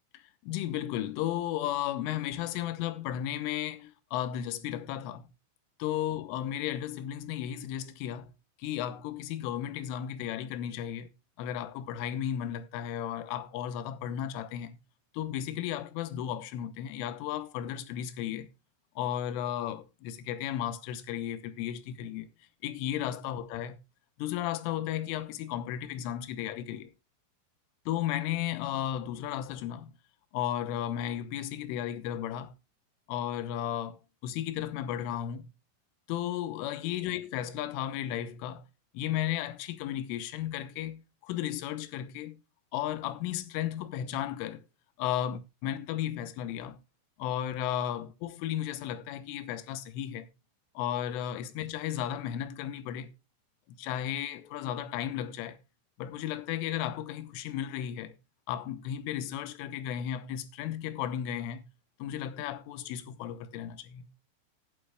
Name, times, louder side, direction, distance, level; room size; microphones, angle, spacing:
voice 1, 0.1-5.3 5.8-8.3 8.6-11.1 11.4-14.8 15.1-18.5 19.0-22.3 22.6-23.8 24.2-26.9 27.9-29.9 30.3-32.5 33.1-35.5 36.1-38.6 38.9-42.4 42.7-44.7 45.0-46.8 47.2-50.3 50.7-53.1 53.7-55.6 56.0-58.2 58.5-61.7 62.0-64.1, left 11 dB, 80° left, 3.3 m, -34 dB
17.0 x 8.3 x 2.3 m
omnidirectional pair, 5.8 m